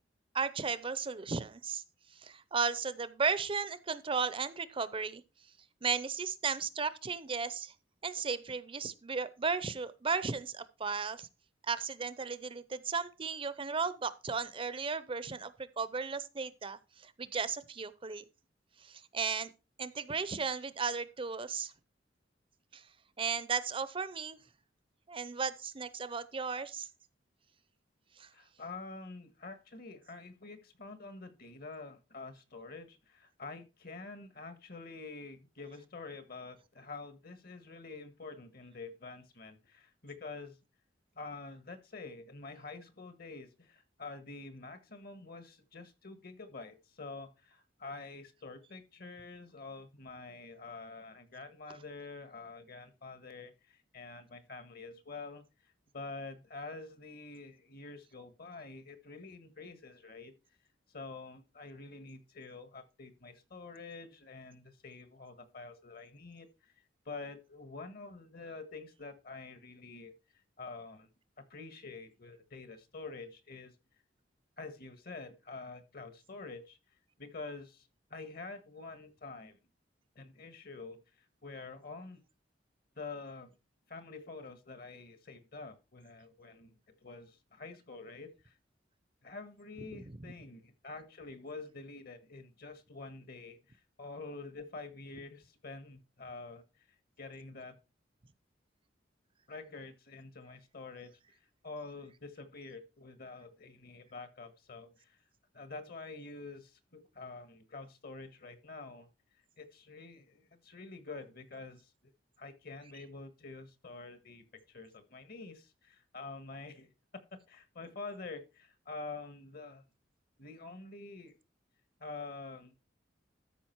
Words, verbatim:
archival solutions. Also, the version control and recovery. Many systems track changes and save previous ver- versu- versions of files. Accidentally deleted something, you can roll back to an earlier version of recover lost data with just a few clicks. And integration with other tools. And that's all for me. And what's next about yours? Um, actually, uh, if we expound on the data uh, storage, I can actually give a story about how this is really important in the advancement because, uh, let's say, in my high school days, uh, the maximum was just two gigabytes. So I stored pictures of my uh, grandmother, uh, grandfather, and my family as well. But as the years go by, it really increases, right? So I really need to update my storage and save all the files that I need. But one of the things that I really um, appreciate with data storage is, as you said, uh, cloud storage, because I had one time an issue where on the family photos that I saved up when I, when it was high school, right? Everything actually was deleted in just one day. All the five years spent uh, getting that records into my storage all disappeared without any backup. So uh, that's why I use um, cloud storage right now. It's re- it's really good because I can be able to store the pictures of my niece, um, my my father. Um, the the only um,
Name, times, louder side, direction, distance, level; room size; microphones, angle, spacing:
voice 1, 0.3-1.8 2.2-5.2 5.8-7.7 8.0-11.3 11.7-18.2 18.8-19.5 19.8-21.7 22.7-22.8 23.2-24.4 25.1-26.9 28.2-28.3 90.0-90.3, right 5 dB, 30° right, 0.6 m, -35 dB
voice 2, 28.3-40.6 41.1-60.3 60.9-66.7 67.0-70.1 70.6-71.1 71.4-73.7 74.6-76.8 77.2-79.6 80.1-81.0 81.4-82.2 83.0-83.5 83.9-86.7 87.0-88.6 89.2-96.8 97.2-97.7 99.5-105.2 105.5-109.1 109.6-111.9 112.4-116.9 117.5-119.8 120.4-121.3 122.0-122.7, left 3 dB, 55° left, 1.5 m, -47 dB
13.0 x 5.1 x 4.5 m
head